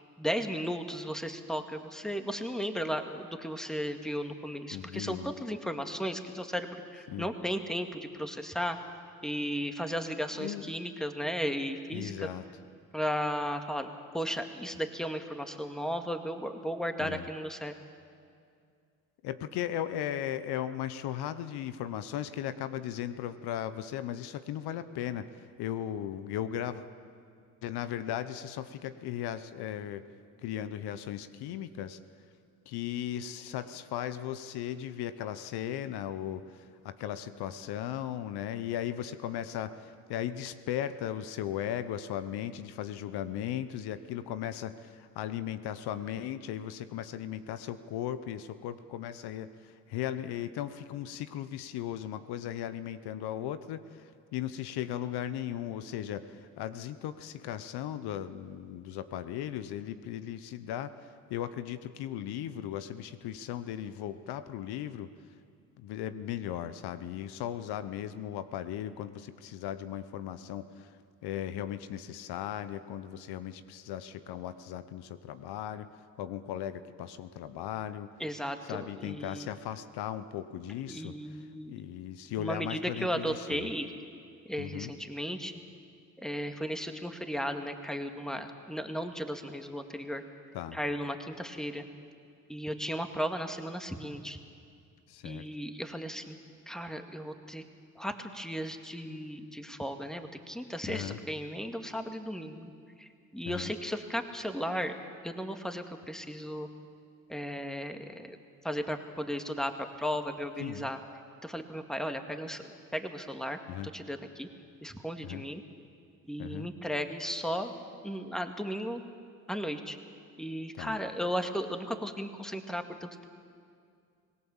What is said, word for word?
dez minutos você se toca, você, você não lembra lá do que você viu no começo, porque são tantas informações que seu cérebro não tem tempo de processar e fazer as ligações químicas, né, e físicas Exato. para falar, poxa, isso daqui é uma informação nova, eu vou guardar aqui no meu cérebro. É porque é, é, é uma enxurrada de informações que ele acaba dizendo para você, mas isso aqui não vale a pena, eu, eu gravo. Na verdade, você só fica é, criando reações químicas que satisfaz você de ver aquela cena ou aquela situação, né? E aí você começa, aí desperta o seu ego, a sua mente de fazer julgamentos, e aquilo começa a alimentar a sua mente, aí você começa a alimentar seu corpo, e seu corpo começa a... Re, re, então fica um ciclo vicioso, uma coisa realimentando a outra, e não se chega a lugar nenhum, ou seja... A desintoxicação do, dos aparelhos, ele, ele se dá, eu acredito que o livro, a substituição dele voltar para o livro é melhor, sabe? E só usar mesmo o aparelho quando você precisar de uma informação é, realmente necessária, quando você realmente precisar checar um WhatsApp no seu trabalho, algum colega que passou um trabalho. Exato. Sabe? Tentar e... se afastar um pouco disso e, e se olhar mais para dentro. Uma medida que eu adotei é, uhum. recentemente... É, foi nesse último feriado, né? Caiu numa... Não, não no Dia das Mães, o anterior. Tá. Caiu numa quinta-feira. E eu tinha uma prova na semana seguinte. Certo. E eu falei assim, cara, eu vou ter quatro dias de, de folga, né? Vou ter quinta, sexta, porque emenda o sábado e domingo. E uhum. eu sei que se eu ficar com o celular, eu não vou fazer o que eu preciso é, fazer para poder estudar para a prova, me organizar. Uhum. Então eu falei pro meu pai, olha, pega, pega meu celular, uhum. tô te dando aqui, esconde uhum. de mim. E uhum. me entregue só a domingo à noite. E, tá. cara, eu acho que eu, eu nunca consegui me concentrar por tanto tempo.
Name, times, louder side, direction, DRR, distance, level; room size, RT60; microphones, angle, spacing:
voice 1, 0.2-8.8 9.2-12.3 12.9-13.9 14.1-17.8 78.2-79.5 80.9-81.7 82.4-83.9 84.5-85.6 86.2-90.2 90.7-91.9 92.5-94.4 95.2-96.4 96.7-97.6 98.0-102.7 103.0-105.0 105.2-106.7 107.3-108.4 108.6-111.0 111.4-113.6 113.9-114.5 114.8-115.6 116.3-117.7 118.0-119.0 119.5-120.0 120.4-123.2, equal, ahead, 6 dB, 2.1 m, -35 dB
voice 2, 4.7-5.3 7.1-7.3 10.4-10.6 11.9-12.4 17.0-17.2 19.2-26.8 27.6-30.0 30.4-32.0 32.7-65.3 65.8-78.1 78.6-83.7 84.6-84.9 90.5-90.8 95.1-95.5 100.9-101.2 103.4-103.7 110.6-110.9 113.7-113.9 115.2-115.4 116.4-116.7 120.7-121.0, left 11 dB, 80° left, 12 dB, 0.9 m, -37 dB
26.5 x 18.5 x 7.3 m, 2.3 s
supercardioid pair, 65°, 39 cm